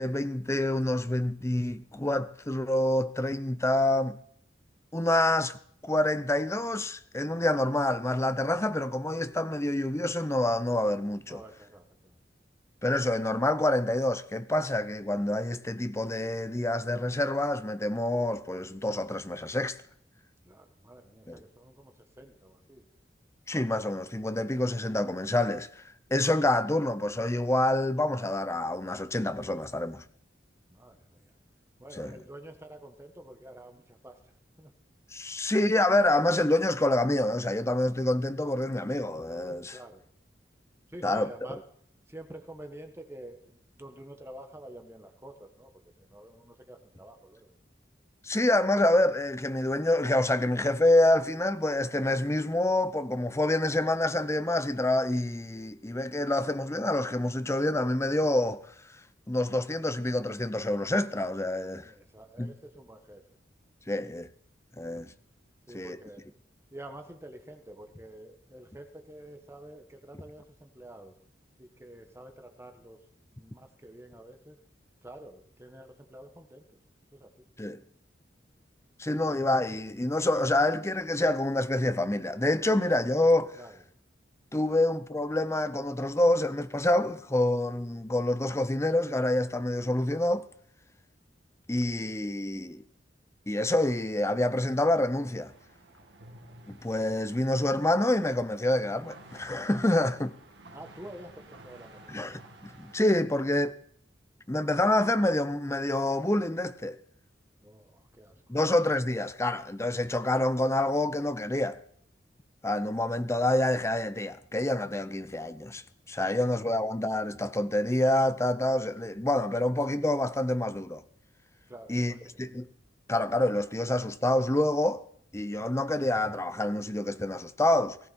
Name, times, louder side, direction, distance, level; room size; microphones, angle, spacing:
voice 1, 0.0-4.2 4.9-5.6 5.8-11.4 12.8-19.8 21.3-21.4 23.5-25.8 26.1-30.0 32.0-32.2 35.1-39.8 41.0-41.6 48.2-58.6 59.3-61.9 62.4-62.5 63.9-64.3 64.8-65.1 65.7-66.0 77.6-77.8 79.0-83.6 84.5-90.5 91.7-92.8 93.5-95.5 96.7-100.3 102.1-103.7 104.5-107.0 108.5-111.8 112.6-121.0 121.9-122.7 123.1-125.0 125.3-128.0, left 1 dB, 15° left, 0.7 m, -27 dB
voice 2, 11.2-12.2 20.4-22.8 30.7-31.3 31.8-34.2 34.6-34.7 39.7-40.0 40.9-41.6 42.1-47.5 61.8-63.2 65.7-66.2 66.7-71.2 71.6-73.0 73.3-74.6 75.0-76.7 77.1-77.3 79.2-79.4 83.6-83.8 84.7-84.8 100.7-102.2 107.6-108.4 116.2-116.3 121.7-122.2, right 1 dB, 15° right, 1.6 m, -48 dB
sound 1, 95.4-103.2, right 2 dB, 70° right, 2.1 m, -53 dB
18.0 x 15.5 x 4.4 m
head